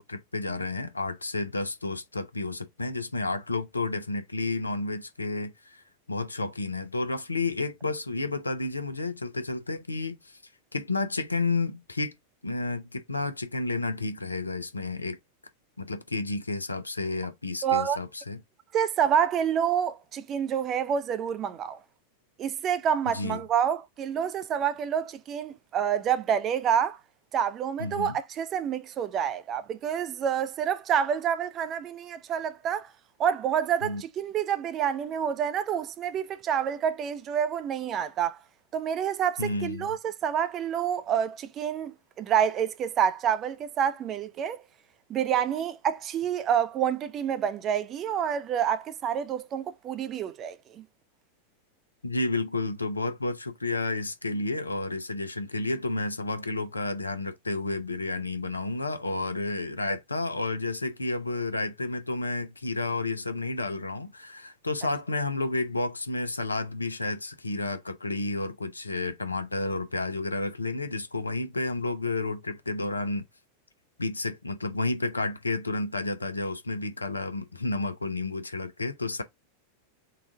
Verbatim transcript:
Trip पे जा रहे हैं, आठ से दस दोस्त तक भी हो सकते हैं, जिसमें आठ लोग तो डेफिनेटली नॉनवेज के बहुत शौकीन है। तो रफली एक बस ये बता दीजिए मुझे चलते चलते कि कितना चिकन ठीक अ, कितना चिकन लेना ठीक रहेगा इसमें, एक मतलब केजी के हिसाब से या पीस के तो हिसाब से। से सवा किलो चिकन जो है वो जरूर मंगाओ। इससे कम मत जी। मंगवाओ। किलो से सवा किलो चिकन जब डलेगा चावलों में तो वो हम्म। अच्छे से मिक्स हो जाएगा, बिकॉज सिर्फ चावल चावल खाना भी नहीं अच्छा लगता। और बहुत ज्यादा हम्म। चिकन भी जब बिरयानी में हो जाए ना तो उसमें भी फिर चावल का टेस्ट जो है वो नहीं आता। तो मेरे हिसाब से किलो हम्म। से सवा किलो चिकन ड्राई इसके साथ चावल के साथ मिलके बिरयानी अच्छी क्वांटिटी में बन जाएगी और आपके सारे दोस्तों को पूरी भी हो जाएगी। जी बिल्कुल, तो बहुत बहुत शुक्रिया इसके लिए और इस सजेशन के लिए। तो मैं सवा किलो का ध्यान रखते हुए बिरयानी बनाऊंगा, और रायता, और जैसे कि अब रायते में तो मैं खीरा और ये सब नहीं डाल रहा हूँ, तो साथ में हम लोग एक बॉक्स में सलाद भी शायद खीरा ककड़ी और कुछ टमाटर और प्याज वगैरह रख लेंगे, जिसको वहीं पे हम लोग रोड ट्रिप के दौरान बीच से मतलब वहीं पे काट के तुरंत ताजा ताजा उसमें भी काला नमक और नींबू छिड़क के तो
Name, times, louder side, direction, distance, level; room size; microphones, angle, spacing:
voice 1, 0.0-5.8 6.1-10.4 10.7-12.1 12.4-15.2 15.8-18.4 23.1-23.4 27.8-28.2 33.8-34.0 39.4-40.0 52.0-73.2 74.0-79.2, left 3 dB, 80° left, 0.6 m, -31 dB
voice 2, 17.6-18.0 18.7-21.8 22.4-27.0 27.3-32.9 33.2-38.4 38.7-44.6 45.1-50.8, right 8 dB, 30° right, 0.4 m, -28 dB
3.9 x 2.4 x 4.5 m
figure-of-eight pair, 90°, 0 cm